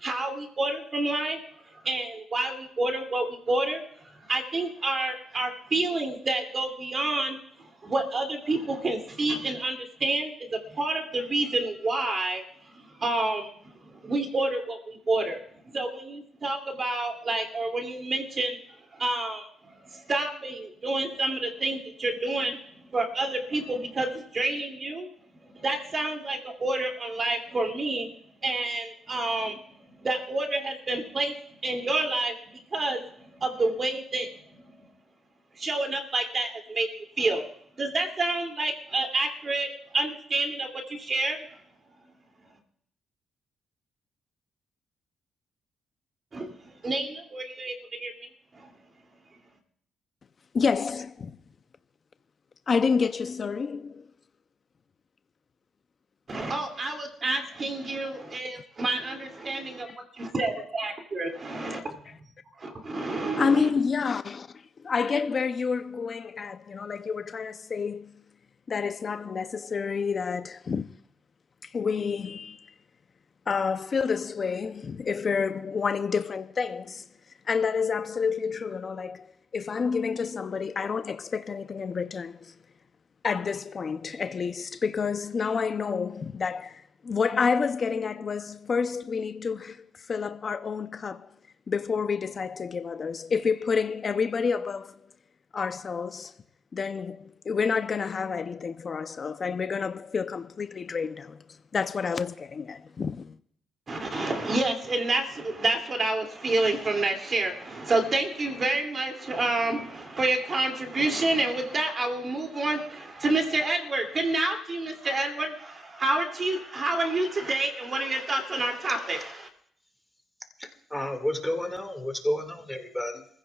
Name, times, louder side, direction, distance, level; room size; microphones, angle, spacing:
voice 1, 0.0-1.4 1.8-3.8 4.3-7.4 7.8-12.4 13.0-13.5 14.0-15.4 15.7-18.6 19.0-19.5 19.9-22.6 22.9-25.1 25.5-28.1 28.4-29.6 29.9-31.3 31.6-32.3 32.7-34.9 35.6-37.4 37.8-41.4 46.3-46.5 46.8-48.1 56.3-59.9 60.2-62.0 62.6-63.7 103.9-119.5, right 2 dB, 35° right, 2.6 m, -28 dB
voice 2, 50.5-51.4 52.7-54.0 59.9-60.0 61.6-62.1 63.4-64.5 64.8-68.1 68.7-70.9 71.6-72.6 73.5-77.1 77.5-82.5 83.2-91.3 91.7-95.0 95.5-96.3 96.7-101.4 101.7-103.4, left 5 dB, 40° left, 0.5 m, -29 dB
voice 3, 120.6-123.3, left 1 dB, 5° left, 2.0 m, -31 dB
27.0 x 15.5 x 2.4 m
cardioid pair, 90°, 0 cm